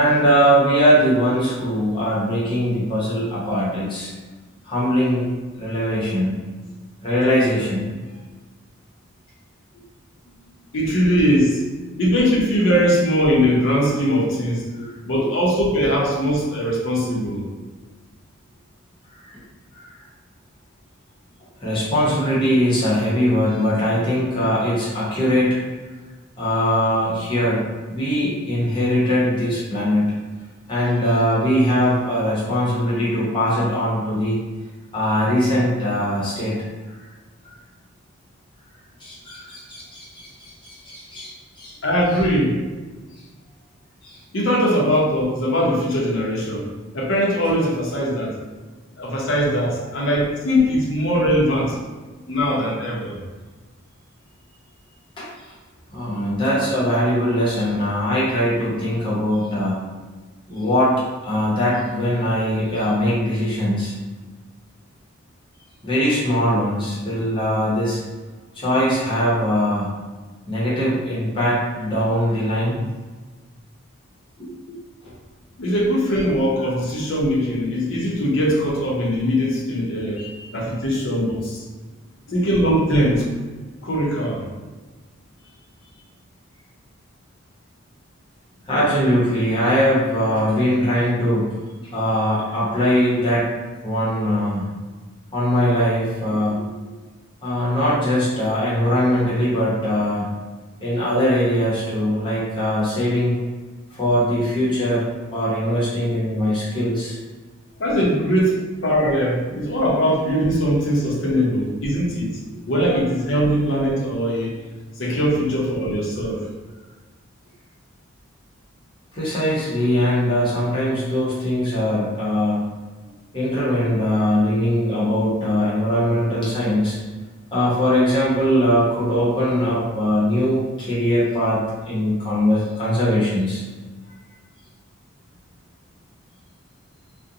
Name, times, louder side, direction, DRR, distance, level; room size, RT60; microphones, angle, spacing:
voice 1, 0.0-4.1 4.7-5.3 5.6-6.4 7.0-7.9 14.7-14.9 15.2-15.3 19.2-19.3 19.7-19.8 21.6-25.6 26.4-30.2 30.7-34.4 34.9-37.0 37.4-37.5 39.0-41.8 44.0-44.2 55.2-55.3 55.9-59.8 60.5-60.9 61.2-63.9 65.8-68.0 68.5-69.9 70.5-72.8 74.4-74.8 75.0-75.1 80.2-80.5 88.7-91.6 91.8-93.5 93.8-94.6 95.3-96.6 97.4-100.3 100.8-103.4 103.9-105.1 105.3-107.2 112.9-113.0 119.1-122.7 123.3-126.9 127.5-133.6, equal, 25° left, -8 dB, 0.8 m, -21 dB
voice 2, 10.7-11.6 12.0-14.6 15.1-17.4 41.8-42.6 44.3-46.6 46.9-48.3 49.0-51.8 52.3-53.2 75.6-80.2 80.5-81.6 82.3-83.3 83.8-84.5 107.8-114.5 115.0-116.4, equal, 65° left, -4 dB, 0.6 m, -20 dB
2.4 x 2.1 x 2.7 m, 1.3 s
head